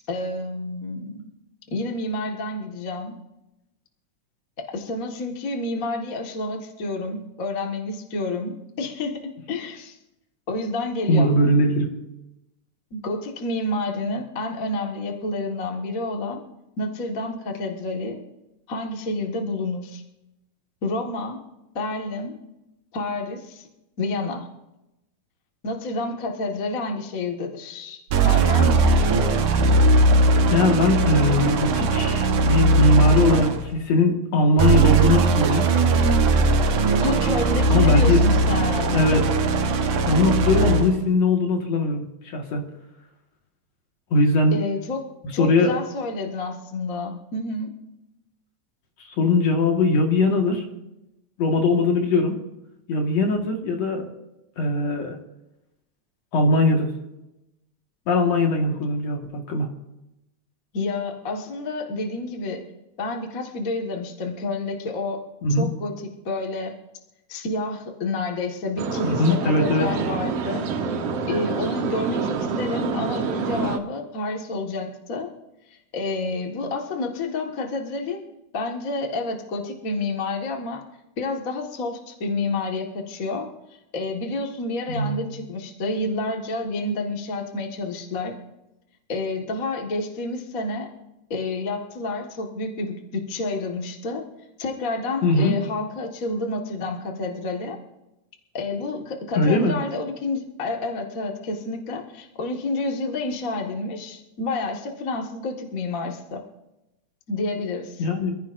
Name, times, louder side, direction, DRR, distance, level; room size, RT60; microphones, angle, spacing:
voice 1, 0.1-1.3 1.7-3.2 4.7-10.0 10.5-11.3 12.9-16.4 16.8-18.2 18.7-20.0 20.8-21.4 21.7-22.4 22.9-23.7 24.0-24.5 25.6-29.2 37.0-39.0 44.5-45.0 45.3-47.7 60.7-62.6 63.0-65.2 65.6-66.8 67.3-70.7 71.3-75.3 75.7-78.2 78.5-80.8 81.2-83.5 83.9-88.4 89.1-90.9 91.3-94.2 94.6-97.8 98.5-106.4 107.3-108.0, left 2 dB, 35° left, 2 dB, 1.5 m, -29 dB
voice 2, 11.1-11.9 30.5-35.7 37.7-38.2 38.9-39.2 40.1-42.6 44.1-44.6 45.4-45.7 49.2-50.6 51.4-52.4 52.9-54.1 54.6-55.1 56.3-56.9 58.1-59.7 65.4-65.7 69.0-69.9 84.9-85.2 95.2-95.6 99.4-99.8 108.0-108.3, left 2 dB, 60° left, 2 dB, 2.7 m, -20 dB
sound 1, 28.1-33.7 34.6-41.0, right 2 dB, 80° right, 2.7 m, -19 dB
sound 2, 68.8-73.8, right 4 dB, 60° right, 1.9 m, -27 dB
27.0 x 14.5 x 2.6 m, 0.92 s
omnidirectional pair, 3.5 m